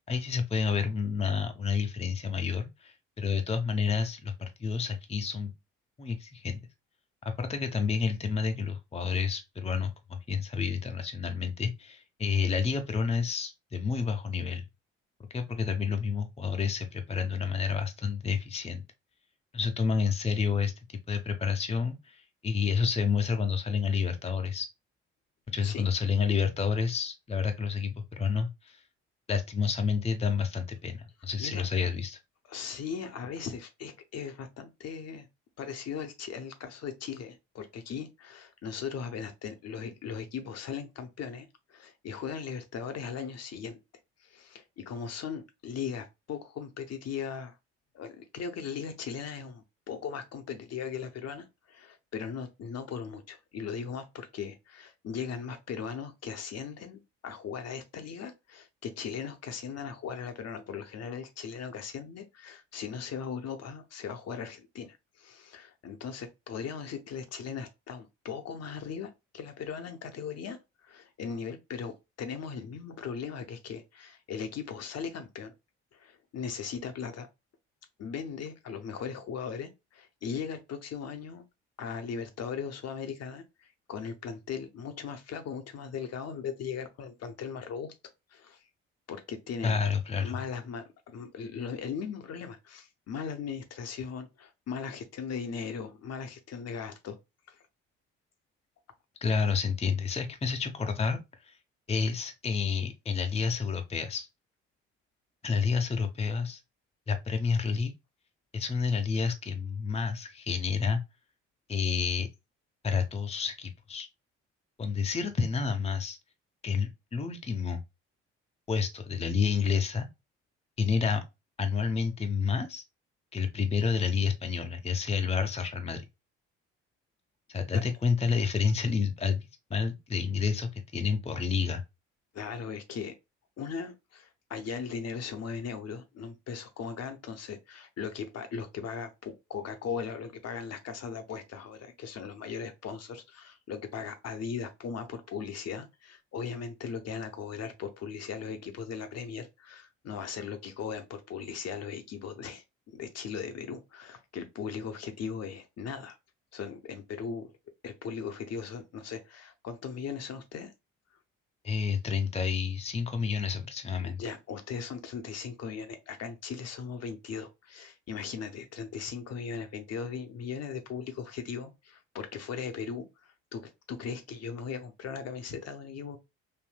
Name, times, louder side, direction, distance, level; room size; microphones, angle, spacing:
voice 1, 0.0-5.5 6.0-6.6 7.2-14.6 15.3-18.8 19.5-20.7 21.1-24.7 25.5-28.8 29.3-32.2 89.6-90.4 99.2-101.6 101.9-104.3 105.4-106.6 107.1-107.9 108.5-111.0 111.7-112.3 112.8-114.1 114.8-116.2 116.6-117.8 118.7-120.1 120.8-121.3 121.6-122.8 123.3-126.1 127.5-131.8 161.6-164.2, left 5 dB, 20° left, 0.6 m, -29 dB
voice 2, 32.5-35.3 35.6-43.8 44.2-47.5 47.9-75.5 75.9-77.3 78.0-81.4 81.8-87.9 88.3-88.7 89.1-89.8 90.2-97.2 97.5-97.6 127.7-127.8 132.3-133.1 133.6-156.2 156.5-157.5 157.8-160.7 164.0-176.2, left 6 dB, 50° left, 0.8 m, -38 dB
3.4 x 2.6 x 2.2 m
hypercardioid pair, 55°, 34 cm